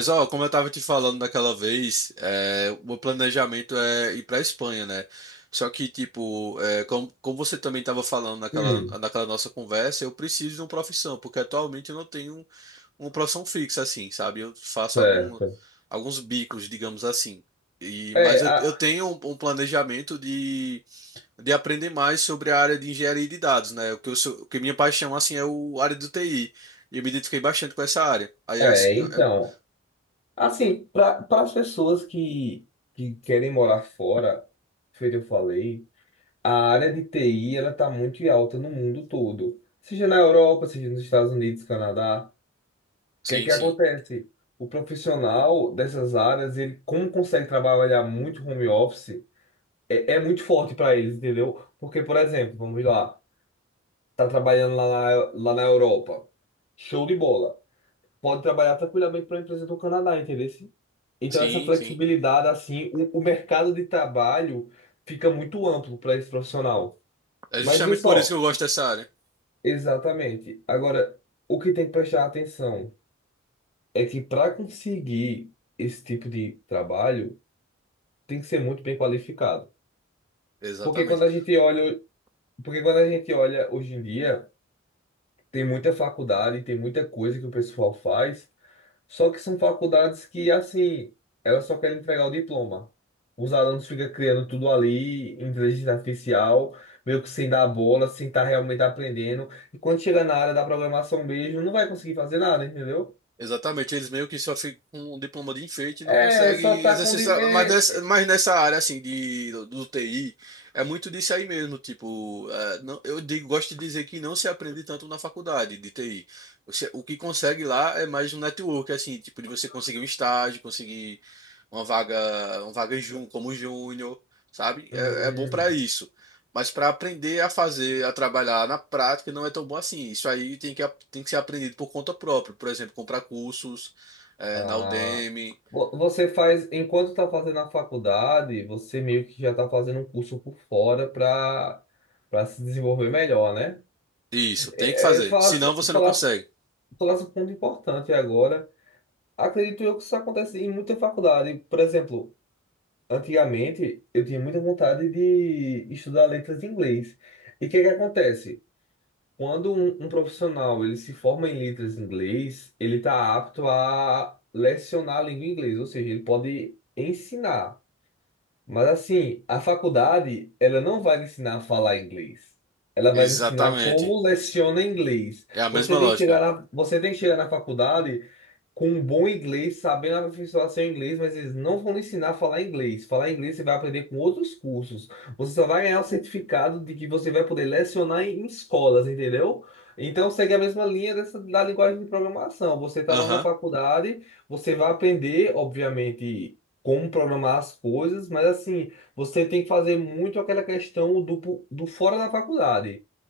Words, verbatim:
Mas, ó, como eu tava te falando daquela vez, é, o meu planejamento é ir pra Espanha, né? Só que, tipo, é, como, como você também tava falando naquela, Hum, naquela nossa conversa, eu preciso de uma profissão, porque atualmente eu não tenho uma profissão fixa, assim, sabe? Eu faço algum, certo. alguns bicos, digamos assim. E, mas É, eu, eu a- tenho um, um planejamento de, de aprender mais sobre a área de engenharia de dados, né? O que eu sou, o que minha paixão, assim, é o a área do T I. E eu me identifiquei bastante com essa área. Aí, assim, é, eu- então, assim, para as pessoas que, que querem morar fora, feito eu falei, a área de T I ela está muito em alta no mundo todo, seja na Europa, seja nos Estados Unidos, Canadá. O que é sim, que sim. acontece? O profissional dessas áreas, ele como consegue trabalhar muito home office, é, é muito forte para eles, entendeu? Porque, por exemplo, vamos lá, tá trabalhando lá na, lá na Europa, show de bola. Pode trabalhar tranquilamente para uma empresa do Canadá, entendeu? Então, essa Sim, sim. flexibilidade, assim, o, o mercado de trabalho fica muito amplo para esse profissional. É Mas vê justamente por isso que eu só, gosto dessa área. exatamente. Agora, o que tem que prestar atenção é que para conseguir esse tipo de trabalho, tem que ser muito bem qualificado. Porque quando Exatamente. a gente olha, porque quando a gente olha hoje em dia, tem muita faculdade, tem muita coisa que o pessoal faz. Só que são faculdades que, assim, elas só querem entregar o diploma. Os alunos ficam criando tudo ali, inteligência artificial, meio que sem dar bola, sem estar realmente aprendendo. E quando chega na área da programação mesmo, não vai conseguir fazer nada, entendeu? Exatamente. Eles meio que só ficam com um diploma de enfeite e não É, só conseguem tá com... exercer. di- essa- Mas É, nessa, mas nessa área, assim, de, do T I, é muito disso aí mesmo. Tipo, é, não, eu digo, gosto de dizer que não se aprende tanto na faculdade de T I. Você, o que consegue lá é mais um network, assim, tipo, de você conseguir um estágio, conseguir uma vaga, uma vaga jun, como júnior, sabe? É, é bom para Hum, isso. Mas para aprender a fazer, a trabalhar na prática, não é tão bom assim. Isso aí tem que, ap- tem que ser aprendido por conta própria. Por exemplo, comprar cursos, é, na ah, Udemy. vo- você faz, enquanto está fazendo a faculdade, você meio que já está fazendo um curso por fora para para se desenvolver melhor, né? Isso, tem que É, é, fazer. Senão falasse, você não falasse, consegue. falasse um ponto importante agora. Acredito eu que isso acontece em muita faculdade. Por exemplo, antigamente eu tinha muita vontade de estudar letras em inglês. E o que que acontece? Quando um, um profissional ele se forma em letras em inglês, ele está apto a lecionar a língua inglesa, ou seja, ele pode ensinar. Mas assim, a faculdade, ela não vai lhe ensinar a falar inglês. Ela vai lhe ensinar Exatamente. como leciona inglês. É a Você mesma tem que chegar lógica. na, você tem que chegar na faculdade com um bom inglês, sabendo aperfeiçoar seu inglês, mas eles não vão lhe ensinar a falar inglês. Falar inglês você vai aprender com outros cursos. Você só vai ganhar o certificado de que você vai poder lecionar em escolas, entendeu? Então segue a mesma linha dessa, da linguagem de programação. Você está lá na Aham. faculdade, você vai aprender, obviamente, como programar as coisas, mas assim, você tem que fazer muito aquela questão do, do fora da faculdade.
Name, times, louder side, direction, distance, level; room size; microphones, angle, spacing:
voice 1, 0.0-15.1 15.9-17.4 17.8-29.1 43.2-43.7 61.3-61.9 67.5-69.0 80.6-81.1 103.4-124.1 124.5-126.1 126.5-135.5 144.3-146.4 173.1-174.1 175.5-176.2 193.1-193.4, right 2 dB, 20° right, 0.3 m, -27 dB
voice 2, 8.5-8.9 14.9-15.5 18.1-18.8 28.6-29.5 30.4-32.6 33.0-34.4 35.0-35.8 36.4-39.6 39.9-42.3 43.3-44.2 44.6-49.2 49.9-53.1 54.2-56.2 56.8-57.5 58.2-60.7 61.2-64.7 65.1-66.9 67.6-68.3 69.6-71.1 71.5-72.9 73.9-75.5 75.8-77.4 78.3-79.6 80.8-82.0 82.6-84.5 85.5-88.4 89.1-91.1 91.4-92.8 93.4-103.1 106.0-107.7 124.9-125.6 134.5-135.2 135.7-141.8 142.3-143.8 144.8-146.2 147.0-148.6 149.4-152.3 153.1-157.1 157.6-158.6 159.4-167.7 168.7-172.4 173.0-178.3 178.8-189.7 190.0-194.2 194.5-196.5 196.8-203.0, left 1 dB, 35° left, 1.1 m, -23 dB
3.7 x 3.5 x 3.3 m
head